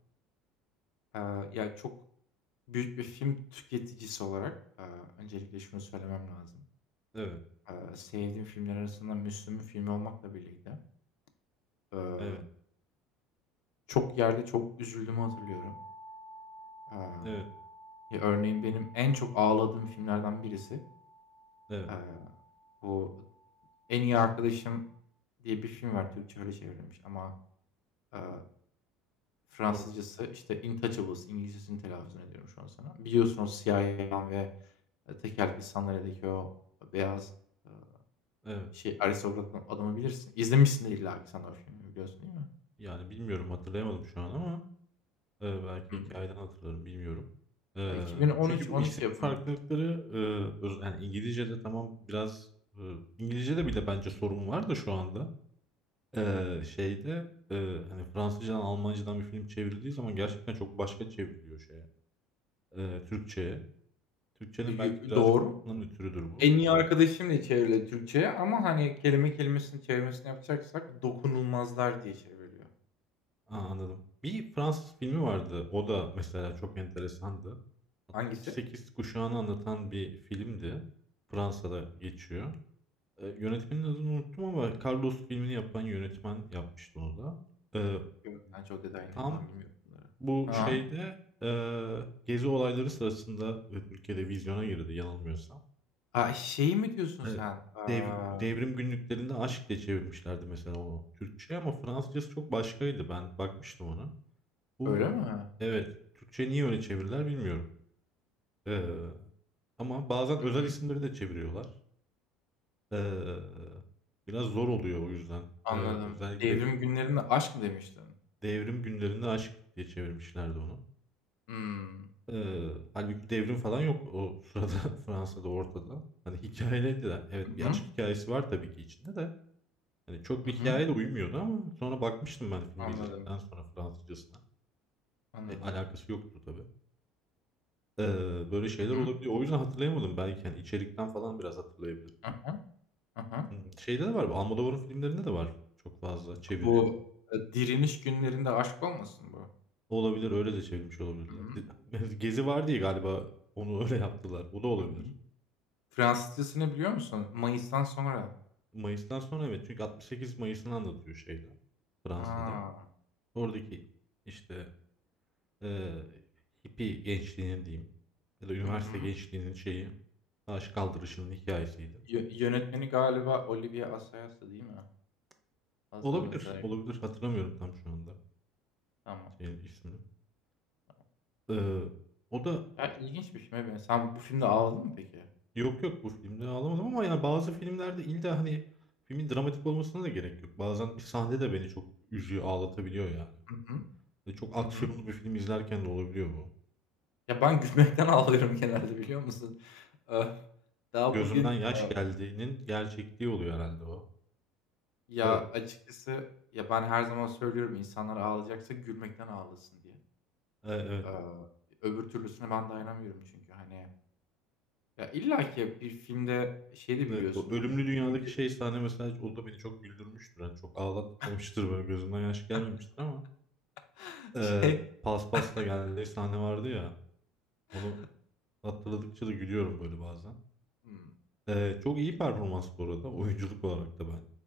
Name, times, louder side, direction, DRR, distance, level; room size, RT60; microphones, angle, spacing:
voice 1, 1.1-1.7 2.7-4.5 4.8-6.5 7.7-10.8 11.9-12.4 13.9-15.7 16.9-17.4 18.1-20.8 21.9-22.3 22.8-23.3 23.9-24.8 25.4-26.1 26.4-27.3 28.1-28.4 29.5-34.5 35.4-36.5 36.9-37.3 37.7-37.8 38.7-42.5 45.9-46.1 47.9-49.4 64.7-65.5 66.4-72.6 78.1-78.5 88.3-89.6 90.5-90.8 96.1-98.5 104.9-105.5 110.6-110.7 115.6-118.1 121.5-122.1 127.6-127.8 130.5-130.8 132.8-133.2 135.3-135.7 138.8-139.1 142.2-142.6 143.2-143.5 146.6-146.9 147.3-149.5 151.3-151.6 154.8-155.1 156.0-158.3 162.2-162.9 168.6-169.1 172.1-174.8 175.9-176.6 179.1-179.3 182.8-185.2 193.5-193.8 194.6-194.9 197.3-200.3 200.9-201.9 205.1-205.6 205.9-206.2 206.5-210.0 211.0-211.4 211.8-213.2 213.5-213.9 215.0-217.3 217.7-217.8 218.1-218.2 221.2-221.3 224.0-224.7 225.3-225.4 227.7-228.0 230.9-231.1, left 7 dB, 75° left, 7 dB, 0.4 m, -32 dB
sound 1, 15.2-25.0, equal, 85° right, 0.7 m, -53 dB
voice 2, 42.8-44.6 45.4-47.3 47.7-48.3 48.6-52.5 52.8-55.3 56.1-61.8 62.7-63.6 64.5-65.3 65.7-66.5 73.5-77.6 78.4-78.6 79.0-80.8 81.3-82.5 83.2-87.4 87.7-88.0 88.5-88.6 89.2-89.4 90.2-91.1 91.4-95.6 97.2-97.4 97.9-104.1 104.8-105.0 105.6-105.9 106.3-107.7 108.7-109.2 109.8-111.7 112.9-113.8 114.3-115.5 115.7-116.6 118.4-119.5 119.8-120.8 122.3-128.7 129.0-129.3 130.1-134.4 135.5-136.2 136.5-136.7 138.0-142.1 143.5-145.5 146.0-146.8 149.9-153.3 153.6-155.0 158.7-161.5 162.0-162.6 163.3-163.8 164.3-164.7 165.6-166.2 166.8-167.8 168.4-169.9 170.5-172.0 176.0-178.2 179.4-180.0 181.5-181.9 182.3-182.6 185.6-188.6 189.1-190.3 190.6-191.8 192.1-193.3 194.5-196.5 201.1-204.0 205.2-205.4 210.6-211.0 217.1-223.2 224.3-224.7 225.0-226.9 227.7-228.0 228.6-230.4 231.5-234.2, right 1 dB, 10° right, 6 dB, 0.5 m, -35 dB
3.5 x 2.4 x 3.5 m, 0.63 s
supercardioid pair, 95°, 0 cm